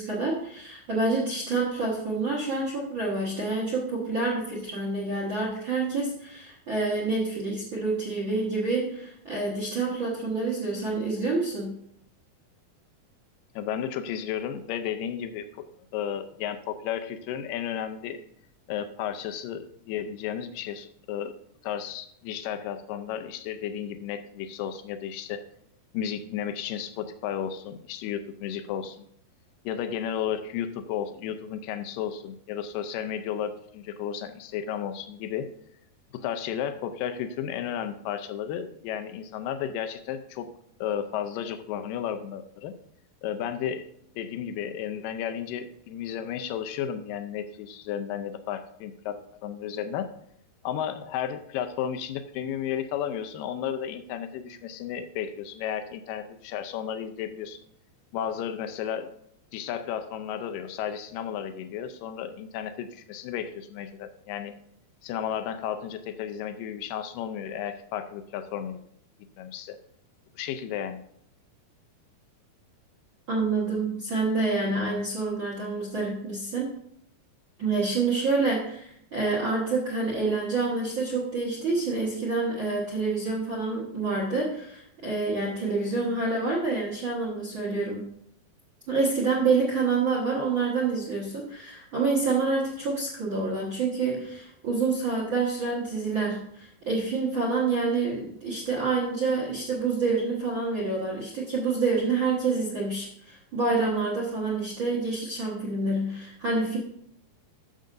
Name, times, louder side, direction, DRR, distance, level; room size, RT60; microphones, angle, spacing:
voice 1, 0.0-11.7 73.3-76.7 77.6-88.0 88.9-106.8, right 3 dB, 60° right, -4 dB, 1.3 m, -27 dB
voice 2, 13.6-15.7 15.9-18.2 18.7-21.3 21.6-25.4 25.9-29.1 29.7-35.5 36.1-40.5 40.8-42.7 43.2-43.9 44.2-50.1 50.6-57.6 58.1-59.1 59.5-64.5 65.0-68.8 69.4-69.8 70.4-71.0, left 9 dB, 80° left, 8 dB, 2.1 m, -33 dB
13.0 x 6.4 x 2.6 m, 0.70 s
omnidirectional pair, 4.4 m